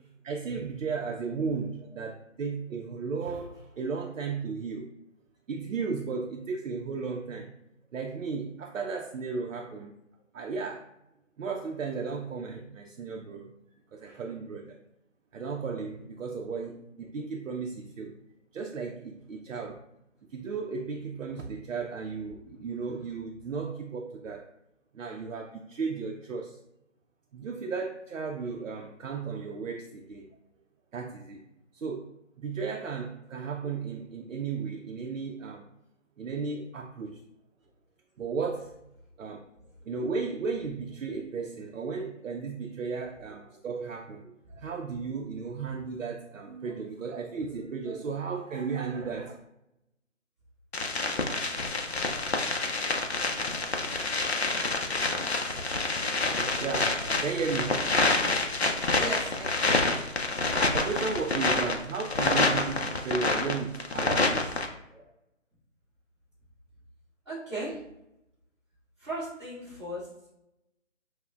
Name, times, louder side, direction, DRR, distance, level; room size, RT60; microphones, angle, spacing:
voice 1, 0.2-4.9 5.5-7.5 7.9-9.9 10.3-10.9 11.4-13.5 13.9-14.8 15.3-18.1 18.5-19.8 20.3-24.5 24.9-26.6 27.3-30.3 30.9-31.4 31.7-32.1 32.4-35.7 36.2-37.2 38.2-38.7 39.2-39.5 39.8-49.4 56.4-58.1 60.7-64.6, right 5 dB, 75° right, 2 dB, 0.5 m, -35 dB
sound 1, 50.7-64.7, left 3 dB, 55° left, 0.5 m, -27 dB
voice 2, 58.9-59.8 64.9-65.0 67.2-67.8 69.0-70.3, right 1 dB, 20° right, -12 dB, 1.2 m, -37 dB
6.1 x 2.1 x 2.3 m, 0.84 s
figure-of-eight pair, 180°, 39 cm